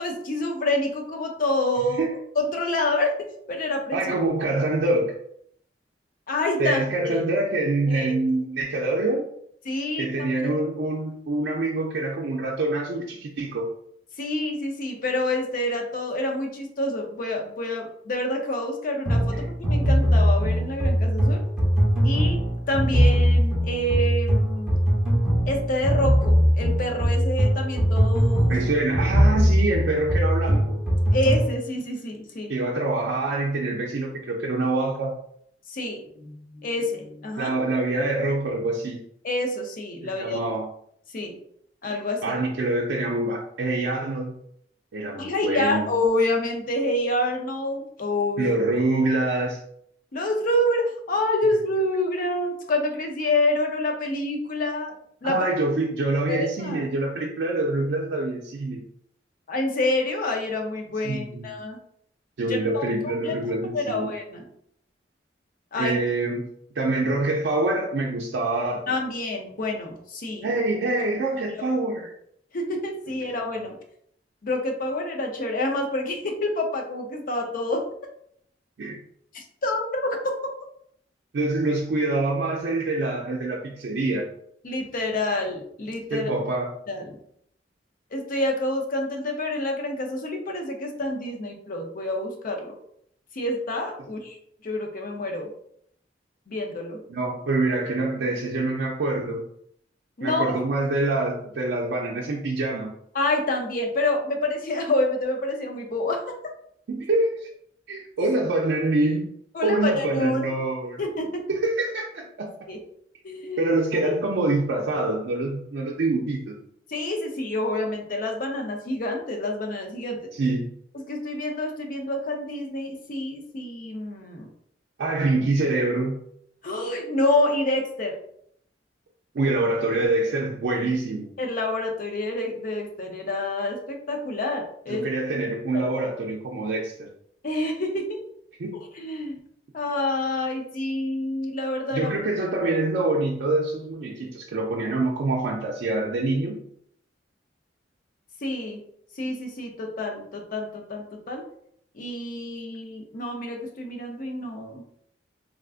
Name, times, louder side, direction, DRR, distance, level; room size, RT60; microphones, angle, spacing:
voice 1, 0.0-2.1 2.4-4.0 6.3-7.2 7.9-8.2 9.6-10.6 14.2-21.4 22.0-22.4 22.7-24.7 25.5-28.6 31.1-32.6 35.7-37.5 39.2-40.4 41.1-41.4 41.8-42.4 45.2-48.6 50.1-55.0 55.2-55.4 56.3-56.9 59.5-61.8 62.5-63.3 63.7-64.5 65.7-66.0 68.9-70.5 71.3-71.7 72.5-73.7 74.4-77.9 79.3-80.2 84.6-86.3 86.9-87.1 88.1-92.8 93.4-94.4 94.6-95.5 96.5-97.0 100.2-100.5 103.1-106.2 109.5-110.6 111.0-111.5 112.7-112.8 113.2-114.1 116.9-120.3 121.1-124.5 126.6-128.1 131.4-135.1 135.7-135.9 137.4-138.2 138.9-139.4 139.7-142.1 148.4-148.8 149.2-151.5 151.9-154.8, left 1 dB, 50° left, 2 dB, 0.6 m, -27 dB
voice 2, 3.9-5.1 6.6-9.2 10.0-13.7 28.5-30.8 32.5-35.1 37.4-39.0 40.2-40.7 42.2-44.3 44.9-45.9 48.4-49.6 55.2-58.8 61.0-61.5 62.4-64.1 65.8-66.5 66.8-68.9 70.4-72.1 78.8-79.0 81.3-84.3 86.1-86.7 97.1-99.4 100.2-102.9 106.9-107.5 107.9-109.3 109.6-111.0 111.5-112.5 113.6-116.6 120.3-120.7 125.0-126.2 129.3-131.3 134.9-137.1 138.6-138.7 141.9-146.6, right 2 dB, 65° right, -2 dB, 0.4 m, -25 dB
sound 1, 19.1-31.5, equal, 5° right, 0.9 m, -21 dB
3.6 x 2.4 x 2.4 m, 0.69 s
head